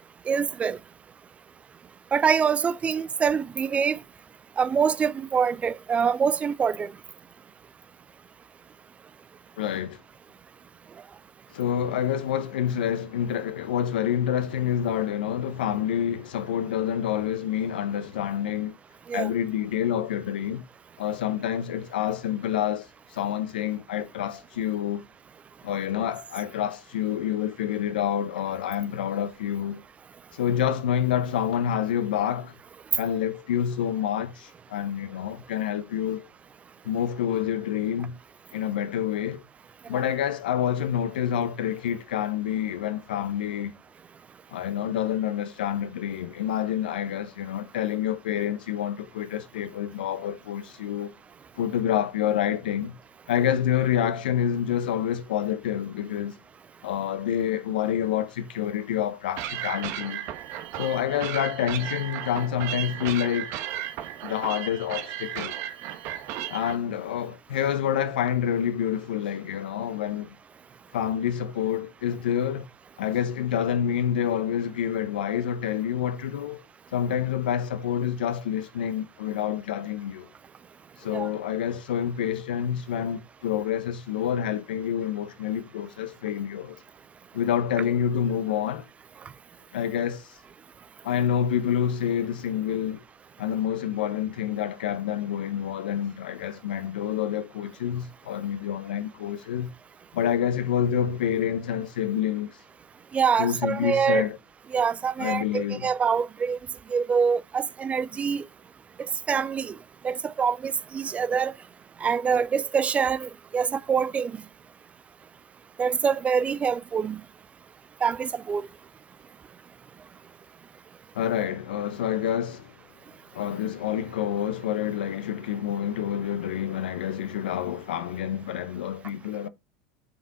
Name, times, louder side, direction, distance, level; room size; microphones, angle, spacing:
voice 1, 0.3-0.8 2.1-4.0 4.6-6.9 19.1-19.3 39.9-40.0 81.1-81.3 103.1-104.3 104.7-106.6 106.9-108.4 109.3-109.7 110.0-111.5 112.0-114.4 115.8-117.2 118.0-118.6, right 6 dB, 25° right, 0.5 m, -25 dB
voice 2, 9.6-10.0 11.5-18.8 19.1-20.7 21.0-25.1 25.6-29.8 30.3-32.5 33.0-36.3 36.8-38.2 38.5-39.4 39.9-43.7 44.5-51.1 51.6-53.0 53.3-56.4 56.8-60.3 60.7-63.6 64.2-65.6 66.5-70.4 70.9-72.7 73.0-76.6 76.9-80.3 81.0-86.8 87.3-88.9 89.7-90.3 91.0-93.0 93.4-99.7 100.1-102.6 103.4-104.4 105.2-105.9 121.1-122.7 123.3-129.5, left 9 dB, 90° left, 0.9 m, -28 dB
sound 1, 59.4-66.8, right 12 dB, 60° right, 1.3 m, -35 dB
7.4 x 5.8 x 4.0 m
supercardioid pair, 100°, 5 cm